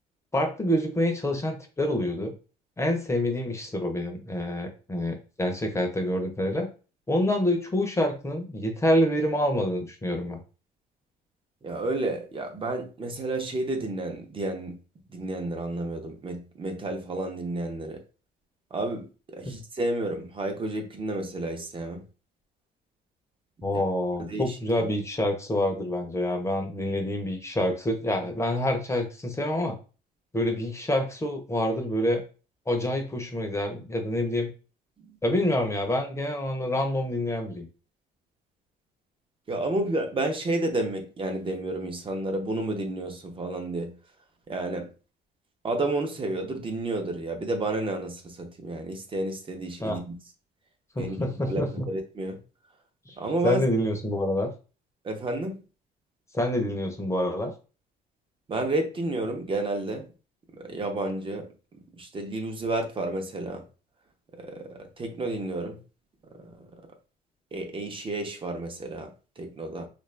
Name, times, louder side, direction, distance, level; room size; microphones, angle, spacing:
voice 1, 0.3-2.3 2.8-6.7 7.1-10.4 19.4-19.6 23.6-29.8 30.3-32.2 32.7-34.5 35.2-37.7 49.8-50.0 51.0-51.9 53.1-53.2 53.4-54.5 56.3-57.5, left 1 dB, 15° left, 0.8 m, -27 dB
voice 2, 11.6-14.8 15.1-18.0 18.7-22.0 23.7-23.8 24.3-24.9 39.5-43.9 44.5-44.9 45.6-50.0 51.0-51.2 51.5-51.6 51.9-52.4 53.2-53.6 55.0-55.6 58.5-60.1 60.6-61.5 62.0-63.6 64.4-65.8 66.4-66.7 67.5-69.1 69.4-69.9, right 2 dB, 30° right, 0.9 m, -31 dB
3.5 x 2.5 x 3.3 m
cardioid pair, 110°, 17 cm